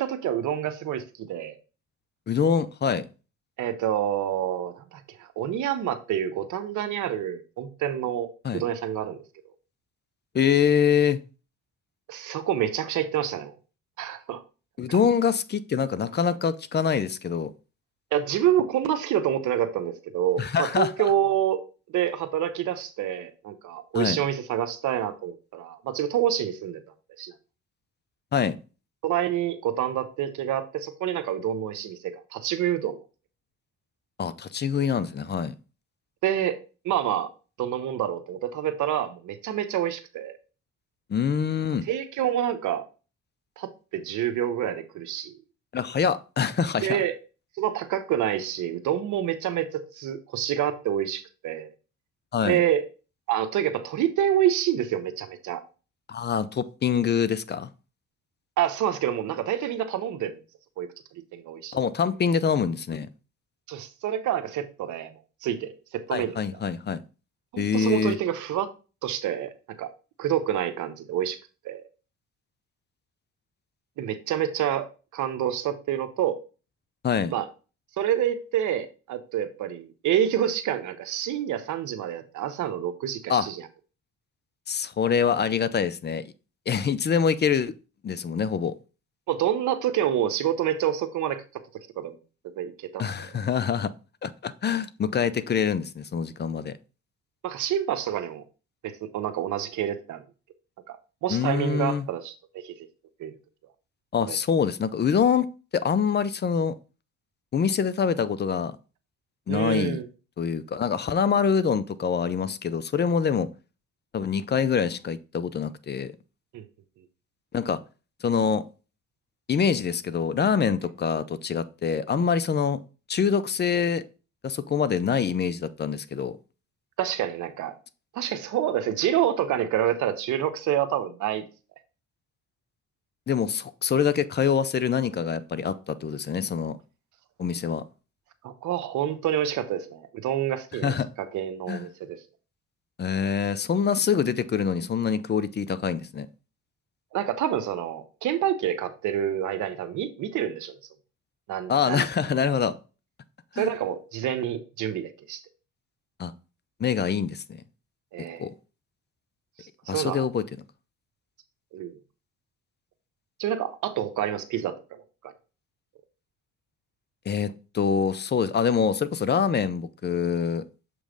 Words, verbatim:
た時はうどんがすごい好きで、うどん、はい。えっと、なんだっけな、鬼ヤンマっていう五反田にある本店のはい。うどん屋さんがあるんですけど、えそこめちゃくちゃ行ってましたね。ー、うどんが好きってなんかなかなか聞かないですけど。いや、自分もこんな好きだと思ってなかったんですけど、まあ、東京で働き出して、なんか、美味しいおはい。店探したいなと思ったら、まあ、自分、戸越に住んでたんで、市内のはい。隣に五反田って駅があって、そこになんかうどんの美味しい店が、立ち食いうどん。あ、立ち食いなんですね。はい。で、まあまあ、どんなもんだろうと思って食べたら、もうめちゃめちゃ美味しくて、うーん。提供もなんか、立ってじゅうびょうぐらいで来るし、あ、早っ。早っ。で、そんな高くないし、うどんもめちゃめちゃつ、コシがあって美味しくて、はい。で、あの、とにかくやっぱ鶏天美味しいんですよ、めちゃめちゃ。あー、トッピングですか？あ、そうなんですけども、なんか大体みんな頼んでるんですよ、そこ行くと鶏天が美味しあ、い。もう単品で頼むんですね。そそれかなんかセットでついて、セットはいはいメニューが。はいはい。ほんとその鶏天えー、がふわっとして、なんか、くどくない感じで美味しくって、で、めちゃめちゃ感動したっていうのと、はい。まあ、それでいて、あとやっぱり営業時間がなんか深夜さんじまでやって朝のろくじか7時あ、に開く。それはありがたいですね。いいつでも行けるですもんね、ほぼ。もうどんな時ももう仕事めっちゃ遅くまでかかった時とかでも全然行けたんで、迎えてくれるんですね、その時間まで。なんか新橋とかにも別のなんか同じ系列ってあるんですけど、なんかもうしタイミングがあったーん。らちょっとぜひぜひ受け入れる時はあ、食べて。そうです。なんかうどんってあんまりその、お店で食べたことがうないーん。というか、なんか花丸うどんとかはありますけど、それもでも多分にかいぐらいしか行ったことなくて、うんうんうん。なんかその、イメージですけど、ラーメンとかと違って、あんまりその、中毒性がそこまでないイメージだったんですけど、確かになんか、確かにそうですね。二郎とかに比べたら中毒性は多分ないですね。でもそ、それだけ通わせる何かがやっぱりあったってことですよね、そのお店は。ここは本当に美味しかったですね。うどんが好きになったきっかけのお店ですね。えー、そんなすぐ出てくるのにそんなにクオリティ高いんですね。なんか多分その、券売機で買ってる間に多分見、見てるんでしょうね。その何、あ何人あ、な、なるほど。それなんかもう事前に準備だけして。あ、目がいいんですね。結え構。えー、場所でそういうのは、覚えてるのか。うん。ちなみになんか、あと他ありますピザとか他に。えーっと、そうです。あ、でも、それこそラーメン僕、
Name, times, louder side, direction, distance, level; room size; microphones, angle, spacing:
voice 1, 0.0-1.6 3.6-9.2 12.1-13.6 14.0-14.4 14.9-15.0 18.1-21.6 21.9-26.8 27.2-27.3 29.0-33.0 36.2-36.6 36.8-37.3 37.6-40.4 41.9-42.8 43.6-45.3 46.8-47.1 47.6-51.7 52.4-52.8 53.3-55.6 58.6-60.4 60.8-60.9 61.3-61.8 63.7-65.1 65.4-66.4 67.5-68.7 69.0-69.5 69.8-69.9 70.2-71.4 71.6-71.8 74.0-76.4 77.3-77.5 78.0-83.7 89.3-91.4 92.0-92.2 92.6-93.0 97.4-98.4 98.8-100.2 100.9-101.0 101.2-102.3 102.6-102.7 103.2-103.3 104.2-104.4 109.5-110.1 116.5-116.6 127.0-127.7 128.1-131.4 138.4-142.2 147.1-150.8 151.5-152.1 153.5-155.4 158.1-158.5 159.9-160.2 161.7-162.0 163.4-164.8, right 10 dB, 80° right, 0.9 m, -27 dB
voice 2, 2.3-3.1 8.4-8.6 10.3-11.2 14.8-17.5 20.4-21.1 23.9-24.2 28.3-28.6 34.2-35.5 41.1-41.9 45.7-47.0 52.3-52.6 56.1-57.7 61.7-63.1 66.1-67.0 67.6-68.2 77.0-77.3 83.3-83.5 84.7-86.3 86.7-87.7 88.0-88.7 93.0-93.9 94.2-96.8 101.3-102.1 104.1-105.5 105.7-106.7 107.5-108.8 109.5-110.0 110.4-113.5 114.1-116.1 117.5-117.8 118.2-118.6 119.5-122.8 123.1-124.0 124.4-126.4 133.3-136.8 137.4-137.8 140.8-141.1 141.7-141.8 143.0-146.3 151.7-152.8 153.6-153.7 156.2-156.3 156.8-157.6 158.4-158.5 159.9-160.4 167.3-170.6, left 7 dB, 35° left, 0.5 m, -25 dB
6.8 x 3.1 x 5.1 m
cardioid pair, 90°, 30 cm